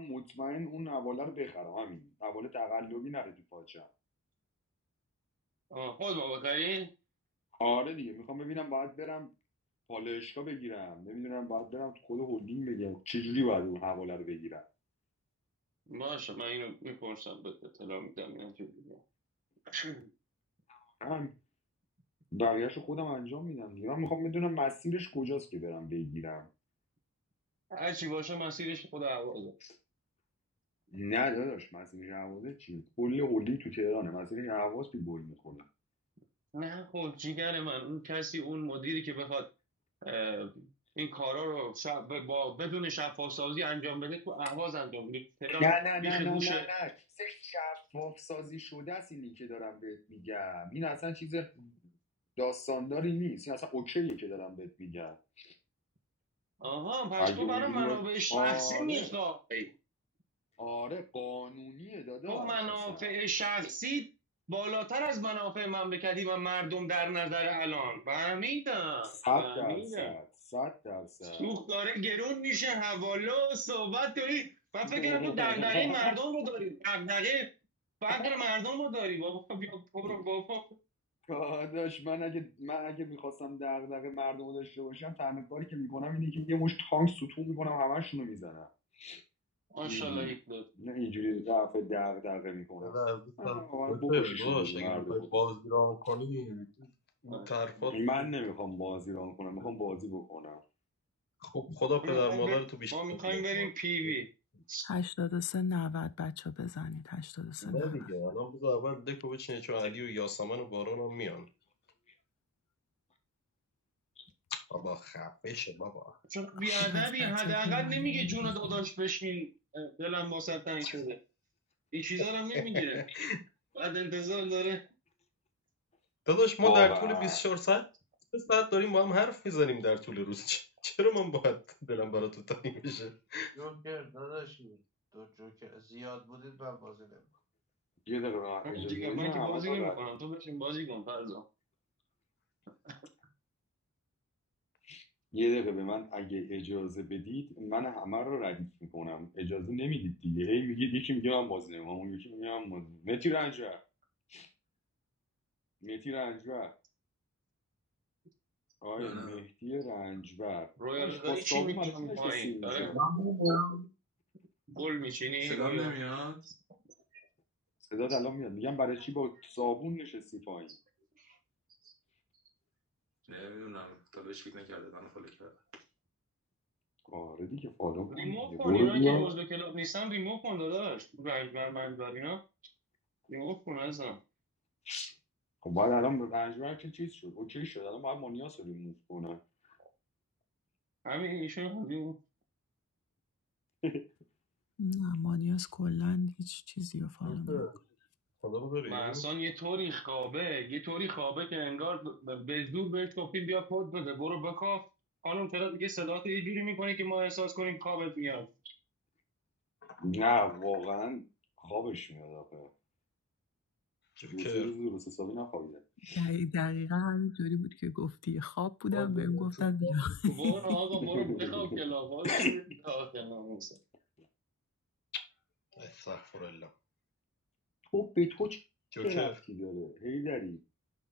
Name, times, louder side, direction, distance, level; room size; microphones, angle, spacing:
voice 1, 0.0-3.9 7.6-9.3 9.9-14.6 20.7-21.3 22.3-26.5 30.9-35.6 45.5-46.9 47.2-51.7 52.4-55.2 55.4-55.5 57.2-58.0 58.3-59.1 60.6-63.1 69.2-70.2 70.5-71.5 74.8-76.1 78.2-78.3 80.1-80.2 81.3-88.7 89.0-89.2 89.8-90.3 90.8-92.9 93.4-95.3 97.9-100.6 116.6-116.9 126.6-127.4 138.1-140.0 144.9-145.0 145.3-148.7 148.9-153.8 154.3-154.5 155.8-156.7 158.8-160.7 160.9-162.9 167.9-170.7 177.1-179.3 184.9-185.1 185.6-189.4 193.8-193.9 210.0-211.2 211.6-212.7 214.3-216.3 221.0-221.8 222.2-222.5 227.9-228.6 229.0-230.6, left 2 dB, 30° left, 1.2 m, -35 dB
voice 2, 5.7-6.9 15.9-17.5 17.8-19.0 19.7-20.1 27.7-29.5 36.5-39.4 40.0-40.7 41.0-45.7 46.0-46.7 56.6-59.7 62.2-64.0 64.5-70.1 71.2-74.5 74.7-77.5 78.0-80.6 89.7-90.6 97.3-97.5 97.8-97.9 102.0-102.6 102.9-104.3 104.7-104.8 114.7-114.9 116.3-121.2 121.9-123.0 123.7-124.8 138.6-141.4 142.8-143.0 160.8-162.9 164.7-165.9 178.2-182.4 183.3-184.2 184.9-185.1 191.0-192.1 198.9-204.8 205.2-208.5 220.3-222.6 222.8-223.8, right 3 dB, 35° right, 1.4 m, -35 dB
voice 3, 92.8-93.6 93.9-96.9 97.2-98.3 99.6-99.8 101.4-103.7 107.6-111.4 114.7-116.1 120.8-121.0 122.5-122.6 122.9-123.4 126.3-127.8 128.3-131.6 131.9-133.5 197.2-197.7 198.4-199.2 214.2-214.7 218.9-219.5 219.8-219.9 225.8-226.7 229.0-229.3, left 3 dB, 50° left, 1.2 m, -33 dB
voice 4, 104.8-108.1 116.9-118.8 194.8-197.6 216.1-220.8, left 6 dB, 85° left, 0.4 m, -34 dB
voice 5, 133.5-134.8 135.1-137.3, equal, 15° right, 2.0 m, -46 dB
voice 6, 159.0-159.4 162.8-163.9 165.4-166.4 168.1-168.2 173.3-175.5, right 1 dB, 65° right, 2.7 m, -36 dB
6.9 x 5.8 x 3.9 m
head